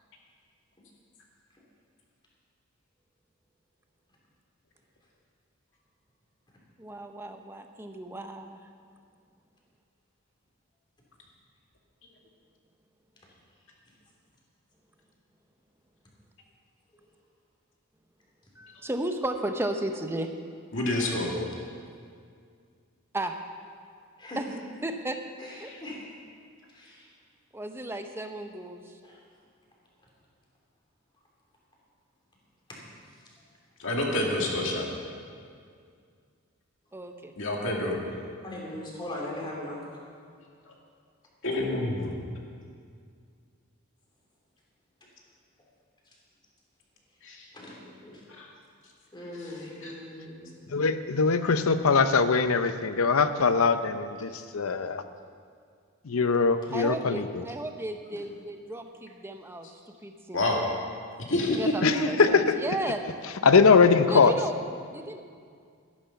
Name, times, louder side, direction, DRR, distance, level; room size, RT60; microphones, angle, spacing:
voice 1, 6.8-8.6 18.6-20.3 23.1-23.3 24.4-24.5 24.8-25.2 25.5-25.7 27.5-29.0 36.9-37.3 56.7-59.7 60.0-60.4 61.5-63.1 64.1-65.2, right 1 dB, 10° right, 5 dB, 0.7 m, -34 dB
voice 2, 20.7-21.3 25.7-25.8 33.8-34.9 37.4-38.0 41.4-42.1 47.2-47.4 48.4-48.5 49.8-49.9 60.3-60.6 61.3-61.6 61.8-62.3, left 1 dB, 65° left, -1 dB, 2.3 m, -28 dB
voice 3, 25.4-26.0 26.7-27.1 29.0-29.2 32.7-32.8 38.4-40.0 47.5-48.2 49.1-50.5 58.1-58.2, left 1 dB, 20° left, -3 dB, 3.1 m, -40 dB
voice 4, 50.7-55.0 56.0-57.2 61.8-62.6 63.4-64.3, left 5 dB, 80° left, 11 dB, 0.7 m, -22 dB
13.0 x 11.0 x 5.7 m, 2.2 s
head